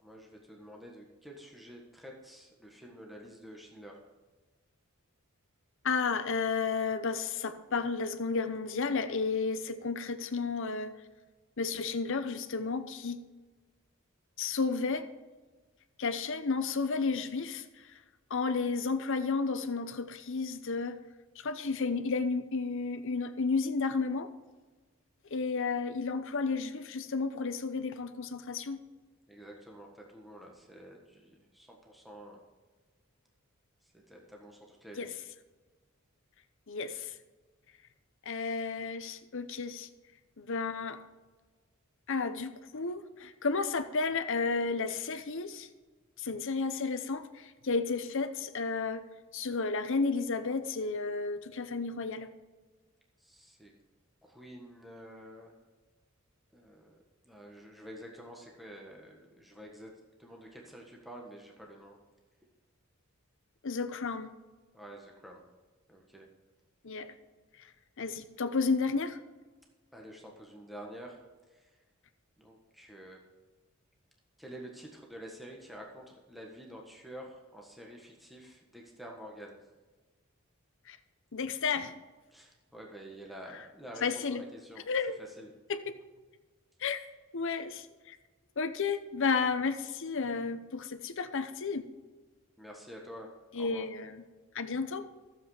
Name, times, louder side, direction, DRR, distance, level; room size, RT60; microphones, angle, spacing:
voice 1, 0.0-4.0 29.3-32.4 33.8-35.1 53.2-53.7 54.2-55.5 56.5-59.9 60.2-62.0 64.7-65.4 65.9-66.3 69.9-71.2 71.5-71.7 72.4-73.2 74.4-79.6 82.3-84.8 85.2-85.5 92.6-93.8, equal, ahead, -1 dB, 1.5 m, -49 dB
voice 2, 5.8-10.9 11.6-13.2 14.4-15.1 16.0-17.6 18.3-21.0 21.4-24.3 25.3-28.8 35.0-35.1 36.7-37.1 38.3-39.9 40.4-41.0 42.1-45.7 46.2-49.0 49.3-52.3 63.6-64.3 66.8-67.1 68.0-69.2 80.9-81.0 81.3-81.9 84.0-84.4 84.9-85.2 85.7-86.0 86.8-87.0 87.3-88.2 88.6-91.9 93.5-94.2 94.5-95.1, left 4 dB, 65° left, 10 dB, 0.9 m, -32 dB
12.5 x 7.8 x 4.9 m, 1.3 s
head